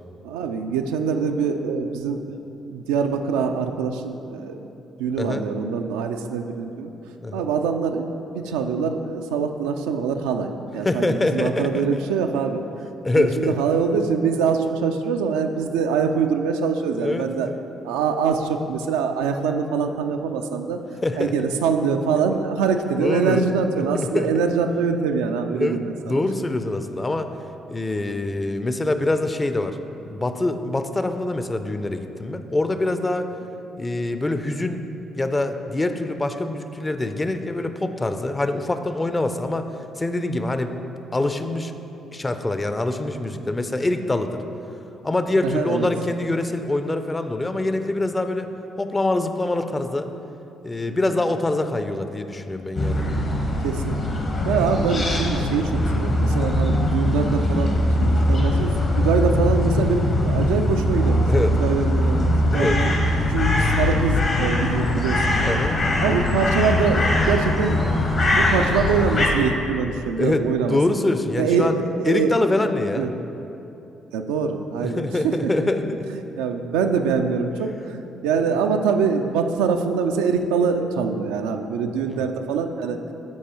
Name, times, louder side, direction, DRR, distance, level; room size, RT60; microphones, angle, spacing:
voice 1, 0.2-2.2 2.7-4.7 5.0-6.9 7.3-8.1 8.3-12.6 13.2-17.5 17.8-20.8 21.2-26.2 45.4-45.9 50.9-51.0 53.6-54.0 54.4-57.7 58.0-62.9 63.3-65.6 66.0-68.0 68.4-70.8 71.4-72.3 73.0-73.1 74.1-75.7 76.4-83.0, right 5 dB, 75° right, 5 dB, 0.3 m, -24 dB
voice 2, 10.8-12.0 13.0-13.6 17.0-17.6 21.0-21.3 22.7-24.3 25.6-25.8 26.1-27.3 27.7-33.3 33.8-34.8 35.1-39.7 40.0-40.8 41.1-41.7 42.1-44.4 45.0-48.5 48.8-50.1 50.6-53.1 54.5-54.6 61.3-61.5 62.5-62.8 65.5-65.8 70.1-70.4 70.7-73.1 74.8-75.9 78.3-78.6 82.0-82.3, left 2 dB, 25° left, 8 dB, 0.5 m, -24 dB
sound 1, 52.7-69.3, left 1 dB, 50° left, 1.1 m, -21 dB
11.5 x 4.6 x 3.0 m, 2.9 s
hypercardioid pair, 45°, 0 cm